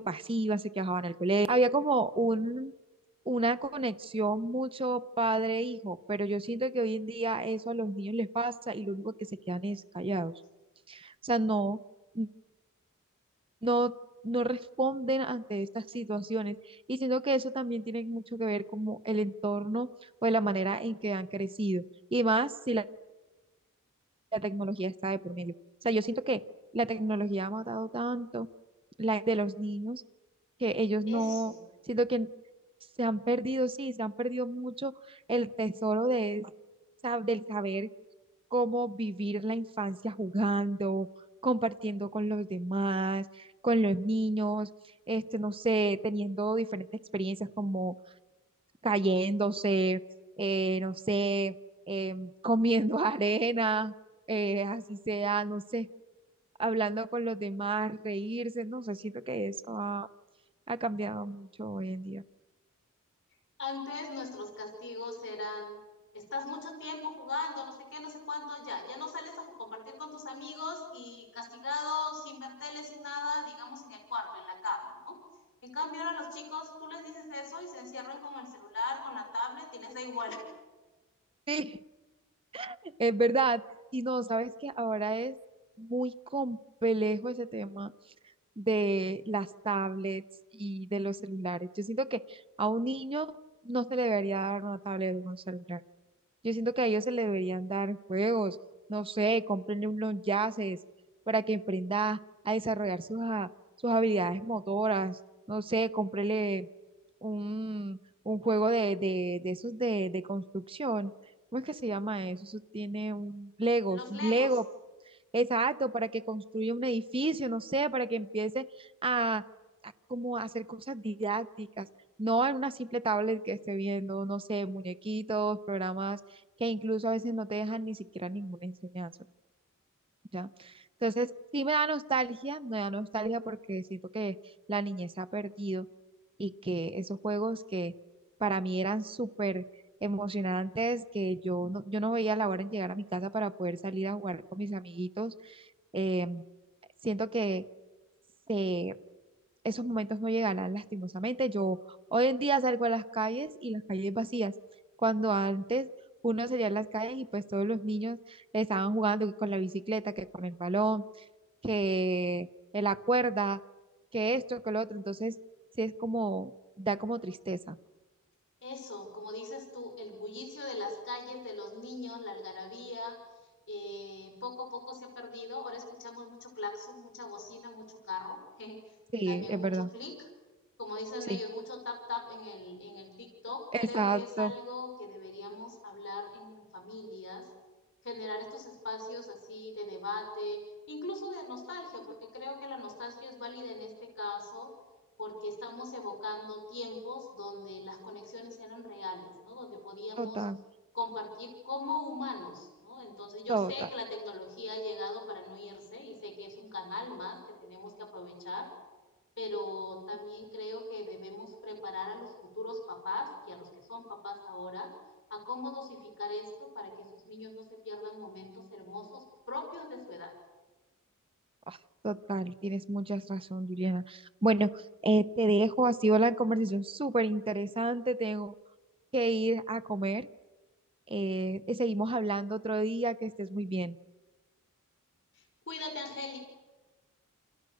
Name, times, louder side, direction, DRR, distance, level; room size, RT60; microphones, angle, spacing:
voice 1, 0.0-2.7 3.3-9.1 9.5-10.3 10.9-11.8 12.1-12.3 13.6-13.9 14.2-19.9 20.2-21.8 22.1-22.9 24.3-25.5 25.8-26.4 26.7-28.5 29.0-30.0 30.6-31.5 31.9-32.3 33.0-36.5 37.0-37.9 38.5-41.1 41.4-44.7 45.1-46.9 47.1-47.9 48.8-50.0 50.4-51.5 51.9-53.9 54.3-55.9 56.6-60.1 60.7-62.2 81.5-81.8 82.5-83.6 83.9-85.4 85.8-87.9 88.6-90.2 90.5-93.3 93.6-95.8 96.4-98.6 98.9-100.8 101.3-102.2 102.4-103.5 103.8-105.2 105.5-106.7 107.2-108.0 108.2-111.1 111.5-114.6 115.3-119.4 119.8-121.9 122.2-126.2 126.6-129.1 130.3-130.7 131.0-134.3 134.7-135.9 136.4-137.9 138.4-139.6 140.0-145.6 145.9-146.4 147.0-147.6 148.5-148.9 149.6-151.8 152.1-154.5 155.0-155.9 156.2-161.0 161.6-162.5 162.7-163.6 164.1-165.3 165.8-166.5 166.8-167.8 179.1-179.9 181.3-181.4 183.7-184.5 200.2-200.6 203.5-203.9 221.7-221.8 222.0-228.5 229.1-230.3 231.1-234.0, right 2 dB, 25° right, 14 dB, 0.9 m, -30 dB
voice 2, 31.1-31.6 63.6-65.8 66.1-75.2 75.6-80.4 113.9-114.5 168.6-173.2 173.7-178.8 179.2-180.1 180.8-187.5 188.0-194.7 195.2-200.5 200.9-208.7 209.4-214.9 215.3-220.3 235.3-236.4, left 3 dB, 55° left, 3 dB, 5.7 m, -39 dB
29.5 x 28.0 x 6.5 m, 1.2 s
head